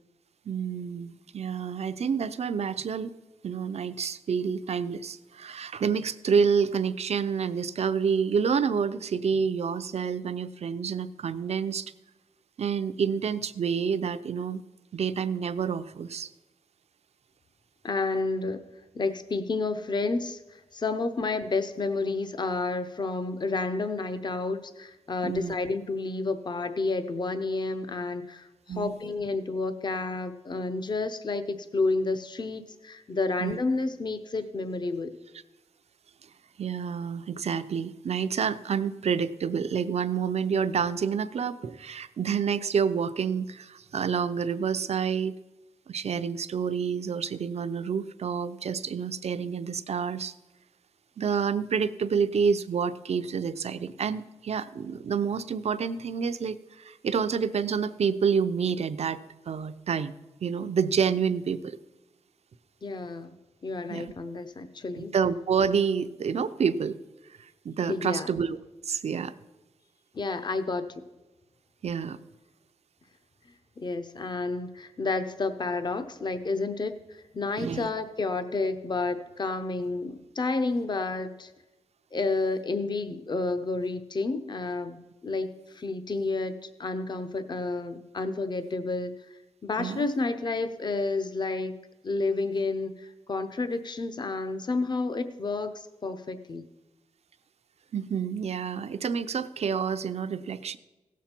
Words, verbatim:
Mm, yeah, I think that's why bachelor, you know, nights feel timeless. They mix thrill, connection, and discovery. You learn about the city, yourself, and your friends in a condensed and intense way that you know daytime never offers. And like speaking of friends, some of my best memories are from random night outs, uh, deciding to leave a party at one a m and hopping into a cab and just like exploring the streets. The randomness makes it memorable. Yeah, exactly. Nights are unpredictable. Like one moment you're dancing in a club, the next you're walking along a riverside, or sharing stories, or sitting on a rooftop, just you know, staring at the stars. The unpredictability is what keeps it exciting. And yeah, the most important thing is like it also depends on the people you meet at that uh, time. You know, the genuine people. Yeah, you are Yeah, right on this actually. the worthy, you know, people, the Yeah, trustable ones. Yeah. yeah, I got you. Yeah. Yes, and that's the paradox, like, isn't it? Nights are chaotic but calming, tiring but uh, invigorating, uh, like fleeting yet uncomfort, uh, unforgettable. Yeah. Bachelor's nightlife is like living in contradictions, and somehow it works perfectly. Hmm. Yeah. It's a mix of chaos, you know, reflection.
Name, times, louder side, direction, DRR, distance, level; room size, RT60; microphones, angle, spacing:
voice 1, 0.5-3.1 3.4-11.9 12.6-14.6 14.9-16.3 25.2-25.5 28.7-28.9 33.4-33.5 36.6-45.3 45.9-50.3 51.2-59.2 59.5-60.1 60.4-61.8 63.9-64.1 65.0-67.0 67.4-68.6 68.8-69.3 71.8-72.2 77.6-77.9 89.8-90.1 97.9-100.8, right 6 dB, 60° right, 12 dB, 0.6 m, -28 dB
voice 2, 17.8-18.7 18.9-35.1 62.8-63.3 63.6-65.1 67.9-68.3 70.1-71.0 73.8-81.5 82.1-89.2 89.6-91.8 92.0-96.6, left 3 dB, 40° left, 10 dB, 0.8 m, -30 dB
16.5 x 7.2 x 4.4 m, 1.1 s
wide cardioid pair, 95°, 12 cm